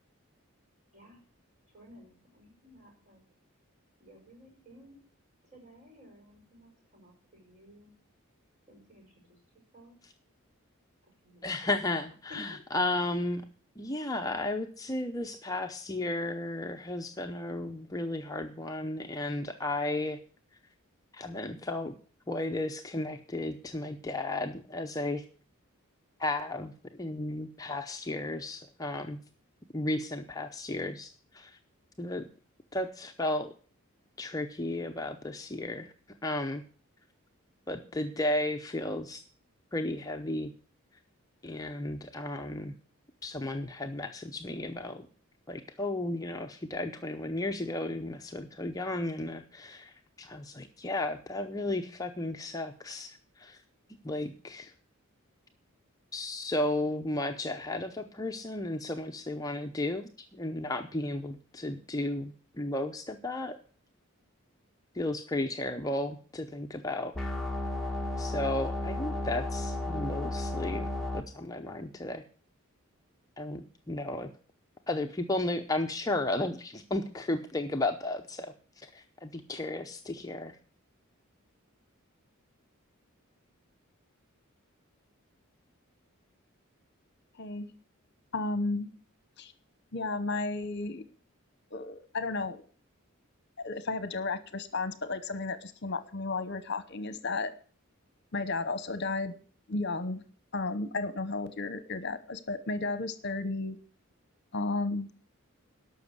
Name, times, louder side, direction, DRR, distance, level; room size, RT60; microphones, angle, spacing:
voice 1, 1.7-3.2 4.0-5.0 5.4-7.9 8.7-9.4 9.7-10.0 11.2-11.5 11.8-11.9 12.3-12.6, left 1 dB, 35° right, 0 dB, 5.8 m, -55 dB
voice 2, 11.4-13.4 13.8-20.2 21.1-21.9 22.3-25.2 26.2-26.7 27.0-29.2 29.7-31.5 32.0-32.2 32.7-33.5 34.2-35.9 36.2-36.6 37.7-39.2 39.7-40.5 41.4-42.7 43.2-45.0 45.5-53.1 53.4-53.6 54.0-54.7 56.1-63.6 65.0-67.1 68.2-70.9 71.1-72.2 73.4-74.3 74.9-78.5 78.9-80.5, left 2 dB, 15° left, 4 dB, 0.6 m, -34 dB
sound 1, 67.1-71.2, left 2 dB, ahead, 1.2 m, -33 dB
voice 3, 88.3-88.9 89.4-89.5 89.9-91.1 91.7-92.6 93.6-97.5 98.3-99.3 99.7-100.2 100.5-103.8 104.5-105.1, left 3 dB, 50° left, 12 dB, 0.9 m, -33 dB
12.5 x 6.1 x 7.9 m, 0.42 s
head